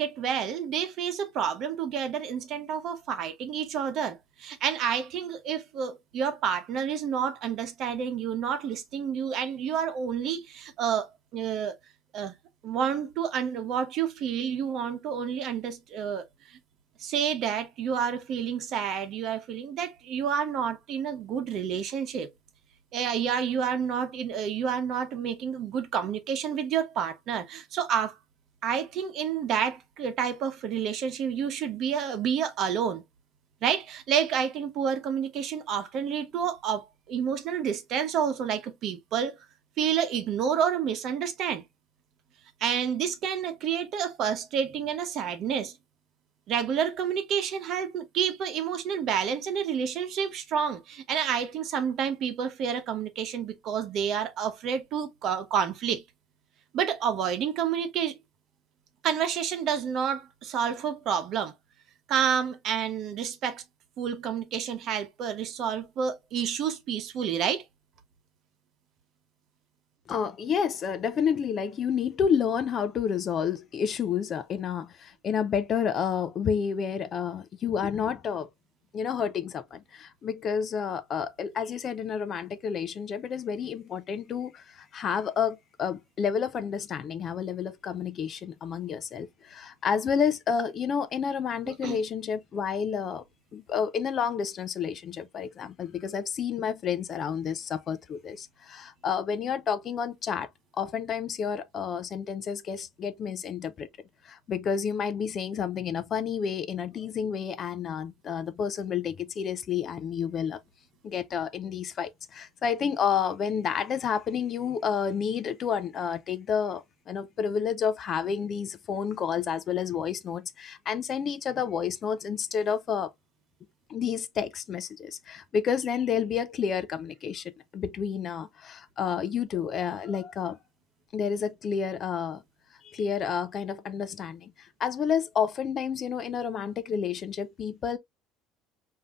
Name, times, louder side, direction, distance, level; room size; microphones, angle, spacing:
voice 1, 0.0-11.8 12.1-12.3 12.6-16.6 17.0-22.3 22.9-28.2 28.6-33.0 33.6-39.4 39.8-41.6 42.6-45.8 46.5-56.0 56.7-58.2 59.0-61.5 62.1-63.6 64.0-67.6 91.7-92.0, right 8 dB, 45° right, 0.9 m, -29 dB
voice 2, 70.1-78.5 78.9-93.2 93.5-100.5 100.7-103.9 104.2-110.6 111.0-123.1 123.9-130.6 131.1-132.4 132.8-138.0, left 7 dB, 35° left, 0.4 m, -30 dB
5.3 x 2.7 x 2.4 m
cardioid pair, 155°, 0 cm